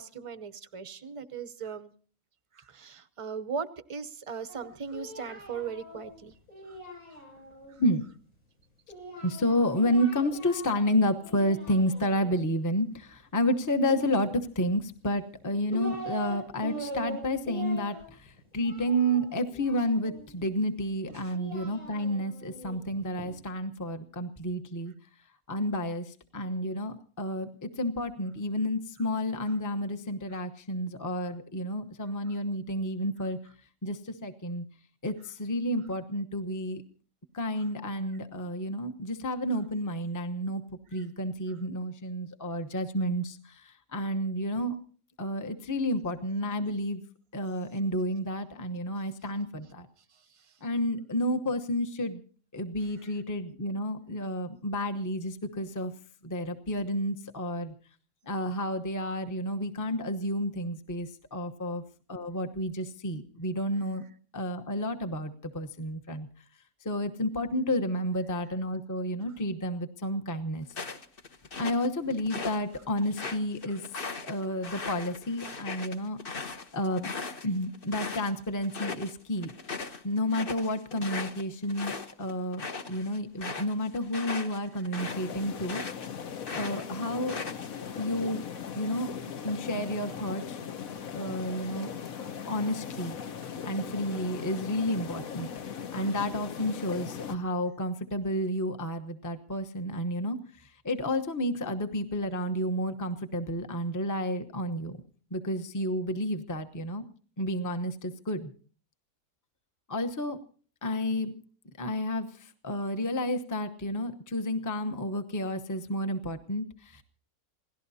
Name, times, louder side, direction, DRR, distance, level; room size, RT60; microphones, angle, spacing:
voice 1, 0.0-1.9 2.5-6.3 6.6-6.8 7.1-7.2 7.7-7.8 21.1-21.4 50.1-50.6 92.2-92.3, right 6 dB, 30° right, 12 dB, 0.6 m, -39 dB
Singing, 4.5-7.7 8.9-10.9 11.2-12.4 13.8-14.8 15.4-16.4 16.6-20.3 21.1-23.3, right 1 dB, 85° left, 7.5 m, -42 dB
voice 2, 9.2-24.9 25.5-33.4 33.8-34.6 35.0-36.8 37.3-40.6 40.9-44.8 45.2-47.0 47.3-49.9 50.6-52.2 52.5-55.9 56.2-57.7 58.3-61.8 62.1-64.0 64.3-66.3 66.8-70.7 71.6-73.8 74.2-76.2 76.7-77.1 77.4-79.5 80.0-85.8 86.5-87.4 87.8-88.5 88.7-89.1 89.4-90.6 91.1-91.9 92.4-93.2 93.6-95.5 95.9-100.4 100.8-105.0 105.3-107.0 107.4-108.5 109.9-110.4 110.8-111.4 111.8-117.0, equal, 15° left, 6 dB, 0.9 m, -31 dB
sound 1, 70.7-72.6 73.0-78.3 78.6-79.1 79.4-86.1 86.4-87.9, left 4 dB, 40° left, 1.2 m, -38 dB
sound 2, 85.0-97.4, left 7 dB, 70° left, 1.4 m, -39 dB
28.5 x 17.5 x 2.8 m, 0.42 s
omnidirectional pair, 1.5 m